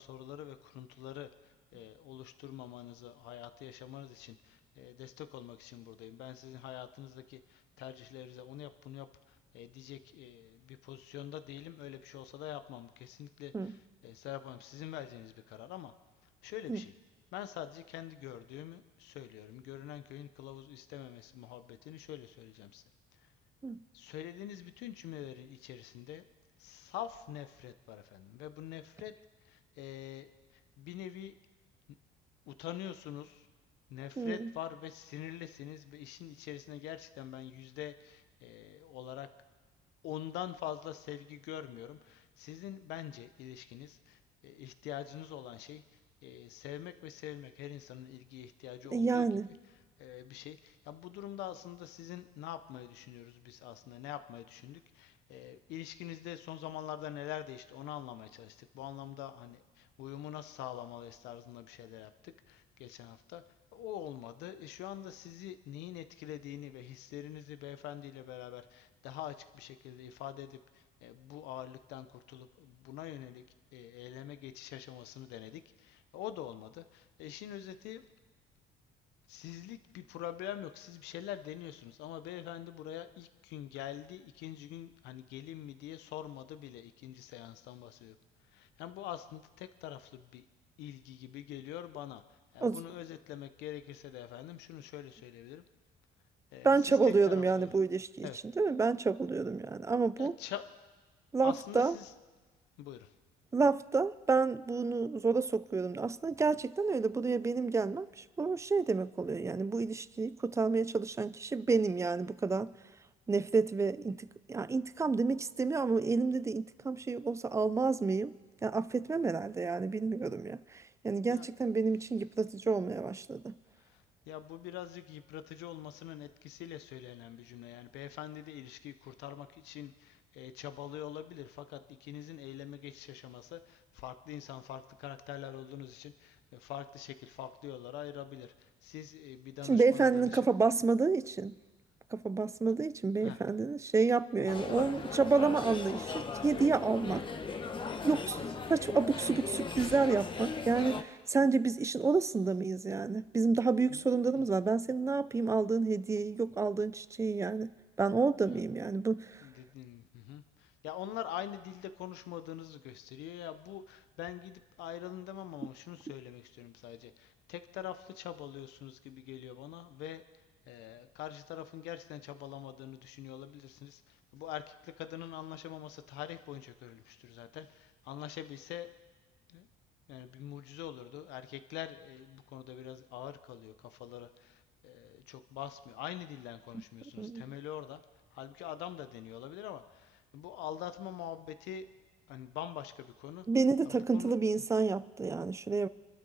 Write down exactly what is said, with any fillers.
soruları ve kuruntuları e, oluşturmamanızı, hayatı yaşamanız için e, destek olmak için buradayım. Ben sizin hayatınızdaki tercihlerinize onu yap bunu yap e, diyecek e, bir pozisyonda değilim. Öyle bir şey olsa da yapmam. Kesinlikle e, Serap Hanım sizin vereceğiniz bir karar ama şöyle bir şey. Ben sadece kendi gördüğümü söylüyorum. Görünen köyün kılavuz istememesi muhabbetini şöyle söyleyeceğim size. Hı. Söylediğiniz bütün cümlelerin içerisinde saf nefret var efendim. Ve bu nefret e, bir nevi utanıyorsunuz. Nefret Hı. var ve sinirlisiniz ve işin içerisinde gerçekten ben yüzde e, olarak ondan fazla sevgi görmüyorum. Sizin bence ilişkiniz e, ihtiyacınız olan şey e, sevmek ve sevilmek. Her insanın ilgiye ihtiyacı olduğu yani. gibi e, bir şey. Ya bu durumda aslında sizin ne yapmayı düşünüyoruz biz aslında ne yapmayı düşündük? E, ilişkinizde son zamanlarda neler değişti onu anlamaya çalıştık. Bu anlamda hani uyumu nasıl sağlamalıyız tarzında bir şeyler yaptık geçen hafta. O olmadı. E, şu anda sizi neyin etkilediğini ve hislerinizi beyefendiyle beraber daha açık bir şekilde ifade edip e, bu ağırlıktan kurtulup buna yönelik e, eyleme geçiş aşamasını denedik. E, o da olmadı. E, işin özeti sizlik bir problem yok. Siz bir şeyler deniyorsunuz ama beyefendi buraya ilk gün geldi, ikinci gün hani gelin mi diye sormadı bile. İkinci seanstan bahsediyorum. Yani bu aslında tek taraflı bir ilgi gibi geliyor bana. Yani bunu özetlemek gerekirse de efendim şunu şöyle söyleyebilirim. Ee, ben çabalıyordum yani bu ilişki evet. için değil mi? Ben çabalıyordum yani ama bu Ça lafta siz... buyurun. Lafta ben bunu zora sokuyorum. Aslında gerçekten öyle. Buraya benim gelmem bu şey demek oluyor. Yani bu ilişkiyi kurtarmaya çalışan kişi benim yani bu kadar nefret ve intik yani intikam demek istemiyor ama elimde de intikam şeyi olsa almaz mıyım? Yani affetmem herhalde yani bilmiyorum ya. Yani gerçekten benim için yıpratıcı olmaya başladı. Ya bu birazcık yıpratıcı olmasının etkisiyle söylenen bir cümle. Yani beyefendi de ilişkiyi kurtarmak için e, çabalıyor olabilir. Fakat ikinizin eyleme geçiş aşaması farklı insan, farklı karakterler olduğunuz için e, farklı şekil, farklı yollara ayırabilir. Siz e, bir Şimdi beyefendinin için... kafa basmadığı için kafa basmadığı için beyefendinin şey yapmıyor. Yani o çabalama anlayışı hediye almak. Yok saç abuk subuk sürprizler yapmak. Yani sence biz işin orasında mıyız yani? Bizim daha büyük sorunlarımız var. Ben senin ne yapayım aldığın hediyeyi yok aldığın çiçeği yani. Ben orada mıyım yani? Bu ya onlar aynı dilde konuşmadığınızı gösteriyor. Ya bu ben gidip ayrılın demem ama şunu söylemek istiyorum sadece. Tek taraflı çabalıyorsunuz gibi geliyor bana ve e, karşı tarafın gerçekten çabalamadığını düşünüyor olabilirsiniz. Bu erkekle kadının anlaşamaması tarih boyunca görülmüştür zaten. Anlaşabilse yani bir mucize olurdu. Erkekler e, bu konuda biraz ağır kalıyor. Kafaları e, çok basmıyor. Aynı dilden konuşmuyorsunuz. Temeli orada. Halbuki adam da deniyor olabilir ama bu aldatma muhabbeti hani bambaşka bir konu. Beni de takıntılı konu... bir insan yaptı yani. Şuraya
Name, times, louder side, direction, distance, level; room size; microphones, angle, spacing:
voice 1, 0.0-15.9 16.4-16.9 17.3-22.8 23.2-23.3 23.9-26.2 26.6-29.1 29.4-31.3 32.5-33.5 33.9-39.3 40.0-45.8 46.2-49.3 50.0-63.4 63.7-73.4 73.7-78.0 79.3-88.2 88.5-90.5 90.8-95.6 96.5-97.7 98.2-98.4 100.2-100.6 101.4-102.1 102.8-103.1 121.3-121.5 123.8-140.5 143.2-143.4 144.4-144.9 148.1-148.2 148.6-148.7 153.9-154.5 158.4-158.6 159.4-170.2 170.7-178.9 179.5-179.7 180.1-188.0 188.3-191.8 192.3-193.5 193.8-194.6, left 12 dB, 90° left, 0.7 m, -45 dB
voice 2, 34.2-34.5 48.9-49.5 92.6-92.8 96.6-98.3 98.6-100.4 101.3-101.9 103.5-112.7 113.3-118.3 118.6-123.6 139.6-141.5 142.1-147.3 148.0-148.4 148.7-157.7 158.0-159.5 187.2-187.4 193.5-195.9, right 4 dB, 15° right, 0.4 m, -30 dB
sound 1, 144.5-151.0, left 5 dB, 30° left, 1.0 m, -38 dB
25.5 x 12.5 x 4.1 m
cardioid pair, 110°, 17 cm